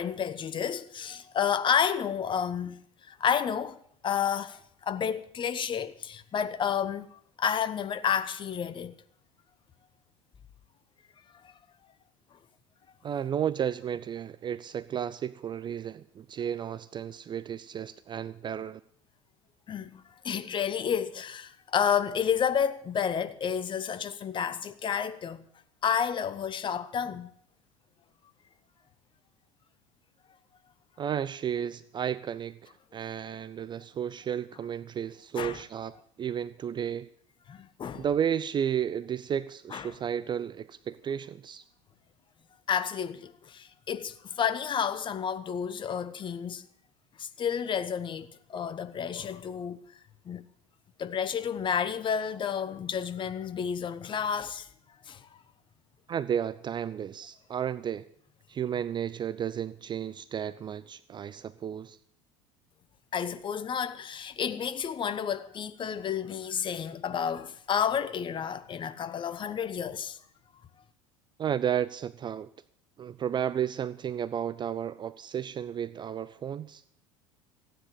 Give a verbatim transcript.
and prejudice. Uh, I know, um, I know, uh, a bit cliche, but um, I have never actually read it. Uh, no judgment here. It's a classic for a reason. Jane Austen's wit is just unparalleled. It really is. Um, Elizabeth Bennet is uh, such a fantastic character. I love her sharp tongue. Ah, she is iconic, and the social commentary is so sharp even today. The way she dissects societal expectations. Absolutely. It's funny how some of those uh, themes still resonate. Uh, the pressure to the pressure to marry well, the judgments based on class. And they are timeless, aren't they? Human nature doesn't change that much, I suppose. I suppose not. It makes you wonder what people will be saying about our era in a couple of hundred years. Ah, that's a thought. Mm, Probably something about our obsession with our phones.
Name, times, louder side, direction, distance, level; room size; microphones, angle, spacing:
voice 1, 0.0-2.8 3.1-7.1 7.4-8.9 11.4-11.5 19.7-25.4 25.8-27.3 35.4-35.6 37.5-38.1 39.7-40.0 42.7-46.7 47.2-49.8 50.2-50.4 51.0-54.7 55.1-55.3 63.1-70.2, left 7 dB, 30° left, 1.1 m, -30 dB
voice 2, 13.0-18.8 31.0-37.1 38.0-41.6 56.1-58.1 58.5-62.0 71.4-72.5 73.0-76.8, right 9 dB, 30° right, 0.5 m, -33 dB
15.0 x 10.0 x 8.5 m
figure-of-eight pair, 70°, 17 cm